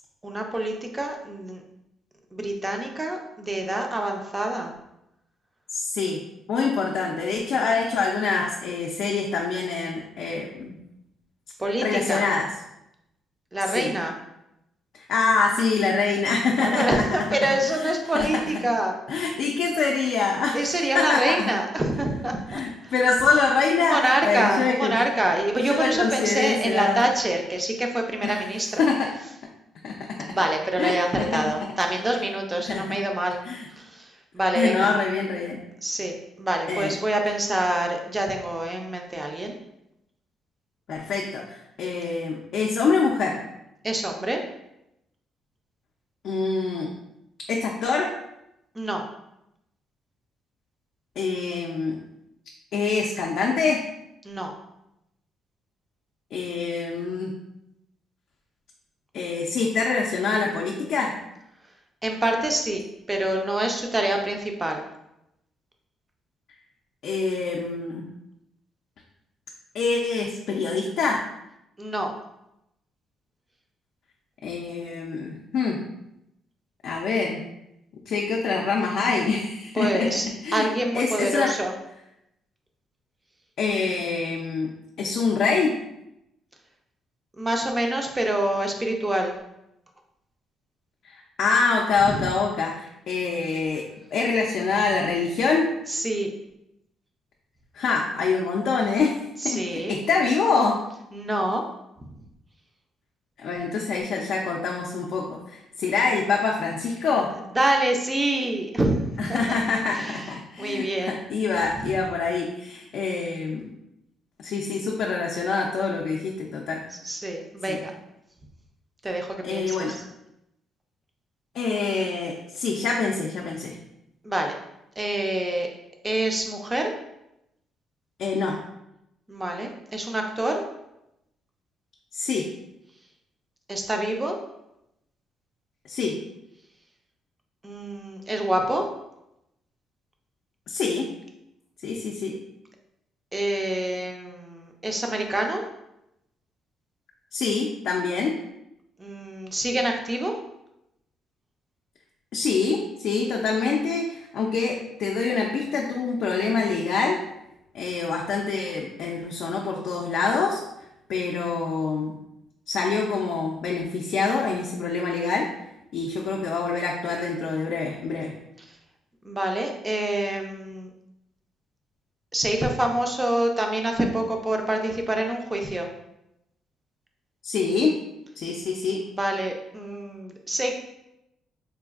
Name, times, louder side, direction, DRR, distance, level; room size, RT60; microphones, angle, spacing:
voice 1, 0.2-1.6 2.3-4.7 11.6-12.3 13.5-14.1 16.6-19.2 20.5-22.9 23.8-28.9 30.3-33.4 33.8-35.0 35.8-39.5 43.8-44.4 48.8-49.0 54.2-54.5 62.0-62.8 63.1-64.8 71.8-72.1 79.7-80.3 80.5-81.7 87.4-89.3 92.1-92.3 95.9-96.3 99.4-100.0 101.1-101.6 107.5-109.4 109.9-110.3 110.6-111.2 111.9-112.0 117.0-117.9 119.0-120.0 124.2-124.5 125.0-125.7 126.0-126.9 129.3-130.6 133.7-134.4 137.6-138.9 143.3-145.6 149.0-150.3 169.2-170.9 172.3-175.9 179.2-180.8, right 1 dB, 15° right, 3 dB, 0.4 m, -26 dB
voice 2, 5.7-6.2 6.5-10.8 11.8-12.5 13.7-13.9 15.1-17.0 17.7-17.9 18.1-18.3 19.1-20.6 20.9-21.5 22.5-25.0 25.7-27.1 28.2-28.5 28.8-29.1 29.8-30.0 30.8-31.4 32.6-32.8 33.4-33.7 34.5-35.6 36.7-37.0 40.9-43.4 46.2-46.9 47.5-48.1 51.2-52.0 52.7-53.8 56.3-57.3 59.1-61.1 67.0-68.0 69.7-71.2 74.4-75.8 76.8-77.4 78.1-80.1 80.4-80.6 80.9-81.5 83.6-84.7 85.0-85.7 91.0-93.8 94.1-95.7 97.7-99.2 99.4-100.8 103.4-107.3 109.2-113.6 114.4-116.8 117.7-117.8 119.4-120.0 121.5-123.7 128.2-128.6 132.1-132.5 135.9-136.1 140.7-141.1 141.8-142.4 147.3-148.3 152.3-157.2 157.7-160.6 161.1-162.2 162.7-165.5 165.9-168.3 177.4-177.9 178.4-179.0, left 4 dB, 60° left, -1 dB, 0.4 m, -25 dB
3.8 x 2.5 x 2.4 m, 0.84 s
cardioid pair, 160°, 0 cm